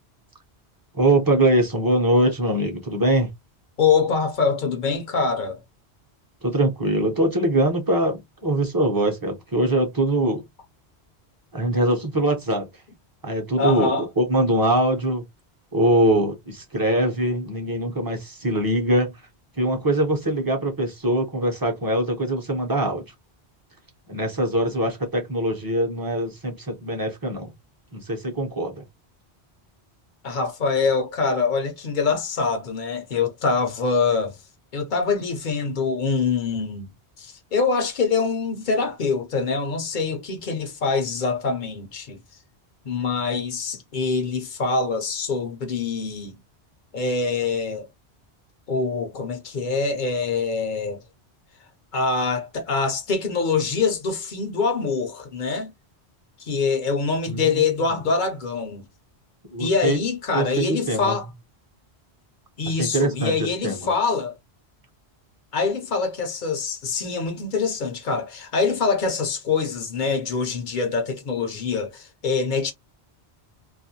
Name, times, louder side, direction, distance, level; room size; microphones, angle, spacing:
voice 1, 0.9-3.3 6.4-10.4 11.5-12.7 13.2-15.2 15.7-19.1 19.6-23.0 24.1-27.5 27.9-28.8 57.3-57.6 57.9-58.0 59.5-60.0 60.3-61.2 62.8-63.9, right 1 dB, 25° right, 0.6 m, -22 dB
voice 2, 3.8-5.6 13.6-14.1 30.2-34.4 34.7-36.9 37.2-42.2 42.8-46.4 46.9-47.9 48.7-51.0 51.9-55.7 56.4-58.8 59.6-61.3 62.6-64.4 65.5-72.7, left 4 dB, 55° left, 0.7 m, -24 dB
2.4 x 2.1 x 2.6 m
omnidirectional pair, 1.1 m